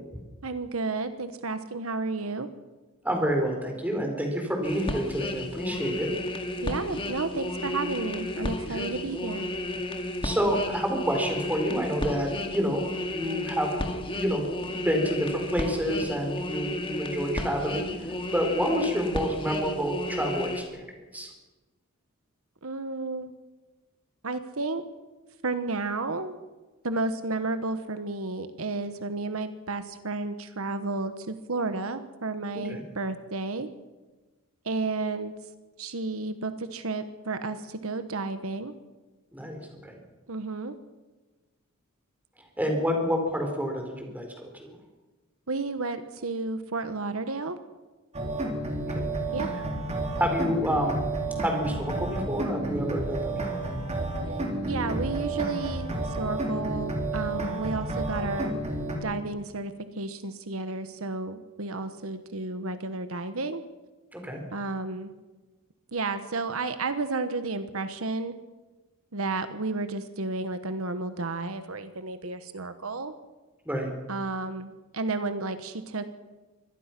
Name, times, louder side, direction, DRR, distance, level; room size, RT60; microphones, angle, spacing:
voice 1, 0.4-2.5 6.6-9.5 22.6-23.3 24.2-24.8 25.4-26.4 26.8-33.7 34.6-35.3 35.8-38.7 40.3-40.7 45.5-47.6 49.3-49.5 54.7-55.9 56.2-58.6 59.0-63.6 64.5-65.1 65.9-68.3 69.1-73.1 74.1-76.1, right 3 dB, 75° right, 10 dB, 1.2 m, -32 dB
voice 2, 3.0-6.1 8.7-8.8 10.2-13.7 14.1-17.9 18.3-21.3 32.5-32.8 39.3-40.0 42.6-44.8 48.9-49.1 49.5-49.6 50.2-51.0 51.4-53.7 64.1-64.4 73.6-73.9, equal, 5° right, 3 dB, 4.4 m, -29 dB
sound 1, 4.6-20.6, left 1 dB, 25° left, 2.2 m, -33 dB
sound 2, 48.1-59.0, right 2 dB, 30° right, 3.6 m, -31 dB
24.5 x 18.0 x 6.0 m, 1.2 s
head